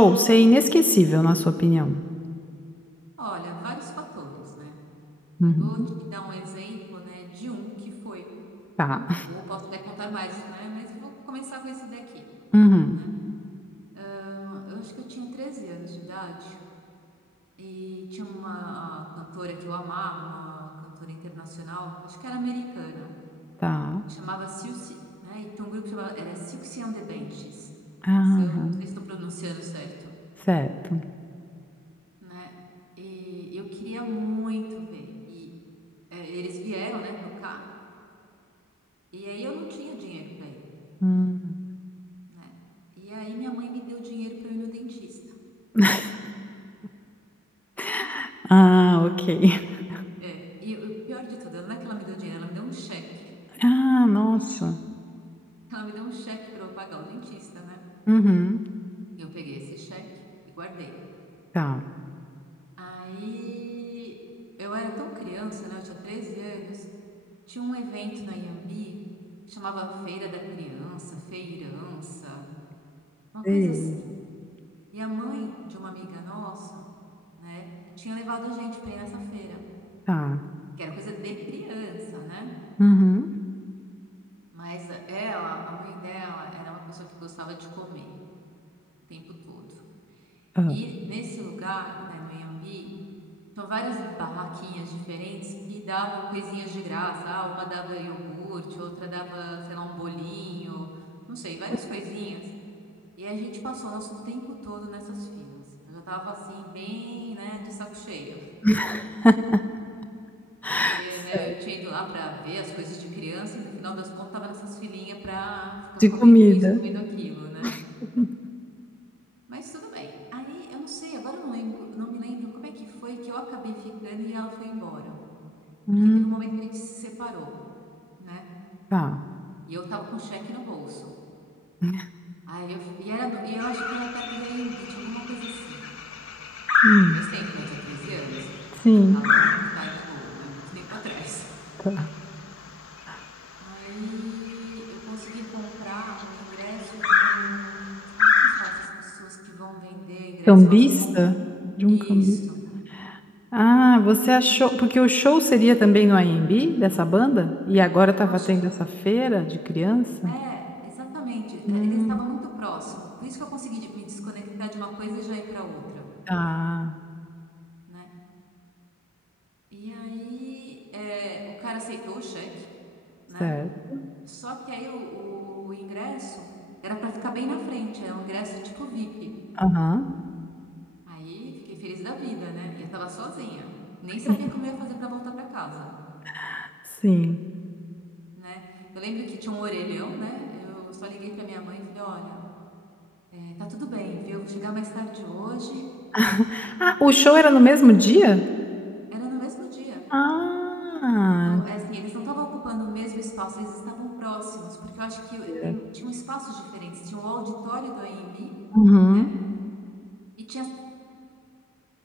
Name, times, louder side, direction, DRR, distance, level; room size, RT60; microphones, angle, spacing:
voice 1, 0.0-2.0 5.4-5.9 8.8-9.3 12.5-13.0 23.6-24.0 28.0-28.8 30.5-31.0 41.0-41.5 45.7-46.2 47.8-49.6 49.9-50.0 53.6-54.8 58.1-58.6 61.5-61.8 73.4-74.0 80.1-80.4 82.8-83.3 90.6-90.8 108.6-109.6 110.6-111.0 111.3-111.5 116.0-116.8 117.6-117.8 118.2-118.3 125.9-126.3 128.9-129.2 131.8-132.0 136.8-137.2 138.8-139.2 141.8-142.1 143.1-143.2 150.5-150.9 151.1-151.3 151.8-152.4 152.9-153.2 153.5-158.7 159.0-160.3 161.7-162.2 166.3-167.0 173.4-174.0 179.6-180.1 184.3-184.4 186.3-186.7 187.0-187.4 196.1-198.4 200.1-201.6 205.5-205.7 208.7-209.3, equal, 10° left, 9 dB, 0.9 m, -19 dB
voice 2, 3.2-4.8 5.4-8.3 9.2-12.2 12.9-13.1 13.9-16.6 17.6-23.1 24.1-25.0 25.2-27.7 28.4-30.1 32.2-32.5 33.0-35.5 36.1-37.2 37.4-37.6 39.1-40.6 42.3-42.5 43.0-45.1 48.0-48.1 50.2-53.0 54.0-54.6 55.7-57.8 59.2-60.1 60.6-60.9 62.8-64.2 64.6-66.8 67.5-69.0 69.5-72.4 73.3-74.1 74.9-76.9 77.4-77.7 78.0-79.6 80.8-82.5 84.5-88.1 89.1-89.2 89.5-89.7 90.7-92.9 93.6-95.4 95.7-100.9 101.3-102.4 103.2-108.4 110.9-117.7 119.5-125.2 125.9-127.5 128.2-128.5 129.7-131.1 132.5-135.8 137.1-138.5 138.9-141.5 143.6-147.8 148.2-151.1 151.9-152.6 158.1-158.5 160.2-166.1 167.9-168.1 169.7-172.7 173.3-173.6 174.2-176.5 176.8-179.3 181.0-183.7 184.0-185.9 188.4-192.4 193.3-195.8 199.1-200.1 201.4-208.5 209.0-209.3 210.5-210.7, right 1 dB, 90° right, 2 dB, 3.3 m, -35 dB
sound 1, 133.6-148.9, left 6 dB, 70° left, 1.3 m, -26 dB
25.0 x 19.0 x 9.1 m, 2.6 s
head